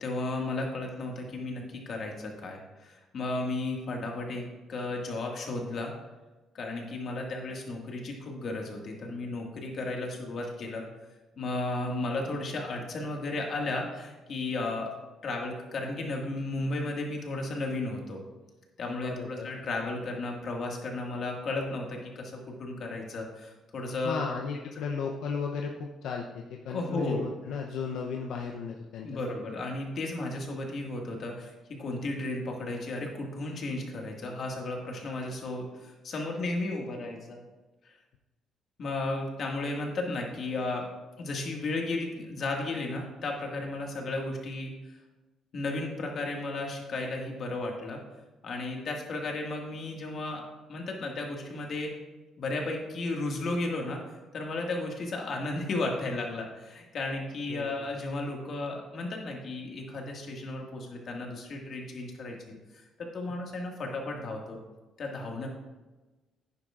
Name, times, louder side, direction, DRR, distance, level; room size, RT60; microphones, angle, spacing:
voice 1, 0.0-5.9 6.5-10.9 11.4-14.9 15.2-18.2 18.8-24.2 26.7-27.2 29.0-37.4 37.8-38.0 38.8-40.9 41.2-45.0 45.5-48.0 48.4-50.4 50.7-51.9 52.4-54.0 54.3-64.6 65.0-65.5, left 2 dB, 50° left, 1 dB, 1.9 m, -34 dB
voice 2, 19.0-19.5 24.0-29.1 57.5-57.9, left 5 dB, 75° left, 1 dB, 0.7 m, -35 dB
11.0 x 9.4 x 2.5 m, 1.2 s
cardioid pair, 115°, 0 cm